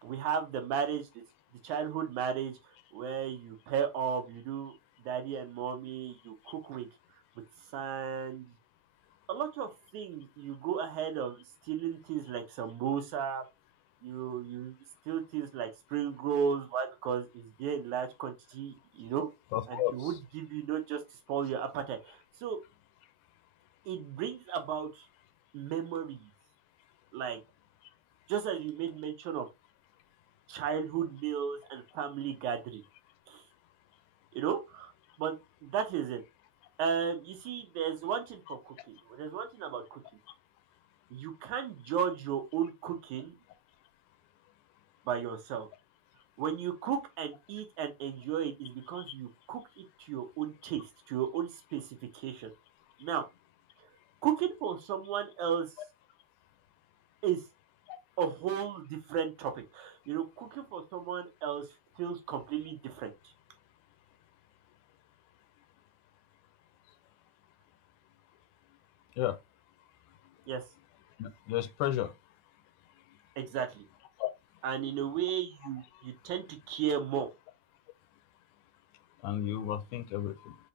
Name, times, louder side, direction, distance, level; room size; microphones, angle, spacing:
voice 1, 0.0-1.1 1.6-2.6 2.9-4.7 5.0-6.9 7.7-8.5 9.3-13.4 14.0-14.8 15.1-19.3 19.7-21.0 21.3-22.6 23.9-25.1 25.5-26.3 27.1-27.4 28.3-29.5 30.5-32.8 33.3-33.4 34.3-34.9 35.2-35.4 35.6-36.2 36.8-40.0 41.1-43.3 45.1-45.7 46.4-52.5 53.0-53.3 53.8-53.9 54.2-55.7 57.2-57.4 58.2-61.7 62.0-63.3 70.5-70.6 73.4-73.9 74.6-77.3, right 8 dB, 80° right, 2.3 m, -34 dB
voice 2, 19.5-20.1 49.0-49.1 57.9-58.0 69.2-69.4 71.2-72.1 74.2-74.3 79.2-80.6, left 13 dB, 90° left, 2.0 m, -33 dB
5.6 x 3.4 x 2.7 m
omnidirectional pair, 3.4 m